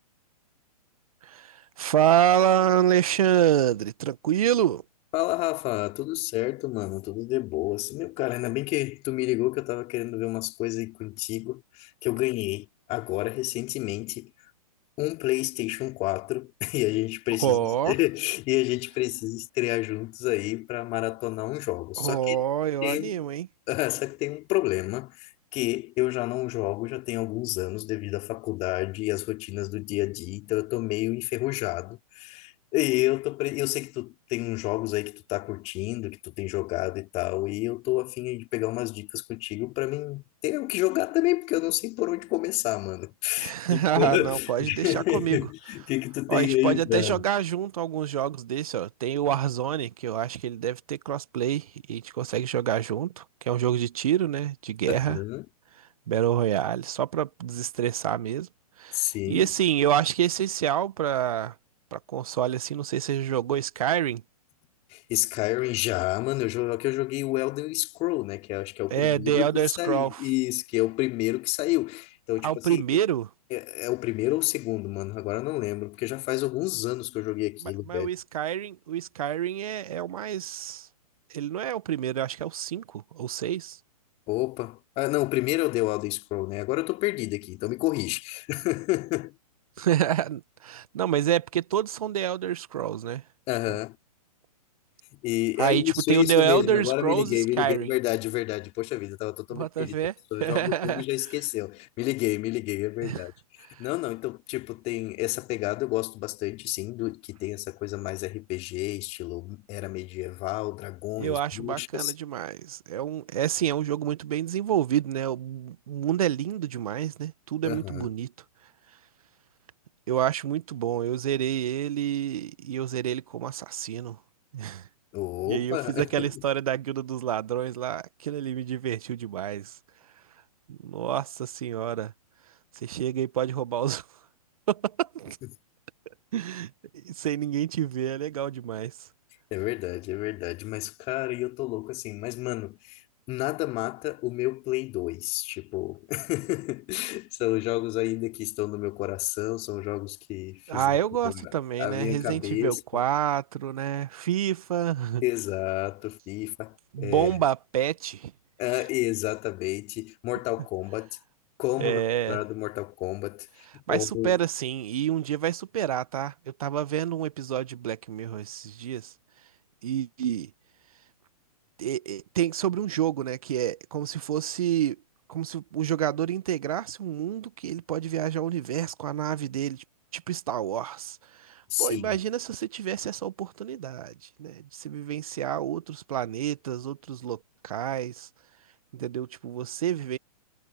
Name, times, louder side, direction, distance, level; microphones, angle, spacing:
voice 1, 1.2-4.8 17.4-17.9 22.0-23.5 43.4-45.5 46.3-55.2 56.1-58.5 58.8-61.5 61.9-64.2 68.9-70.1 72.4-73.3 77.9-80.9 81.3-83.8 89.8-93.2 95.6-95.8 96.1-97.9 99.5-100.1 100.4-101.0 103.0-103.2 103.8-103.9 111.2-118.3 120.1-124.2 124.5-124.9 125.5-129.8 130.7-132.1 132.7-134.0 134.7-135.4 136.3-136.7 137.0-138.9 150.7-155.2 156.9-158.3 161.8-162.4 163.9-169.1 169.8-170.5 171.8-175.0 175.3-179.8 180.1-187.4 187.6-188.3 188.9-190.2, right 11 dB, 60° right, 1.6 m, -27 dB
voice 2, 5.1-14.3 15.0-22.4 22.8-23.2 23.7-47.2 54.9-55.4 58.9-59.5 64.9-72.8 73.5-78.1 84.3-89.3 93.5-94.0 95.1-99.9 100.3-103.3 103.8-112.1 117.6-118.1 125.1-126.4 135.4-135.5 139.5-143.0 143.3-150.9 151.2-151.5 151.8-153.0 155.2-157.3 158.6-161.1 161.6-162.0 162.3-163.5 163.7-164.4 181.7-182.1, left 20 dB, 30° left, 4.3 m, -29 dB
hypercardioid pair, 125°, 20 cm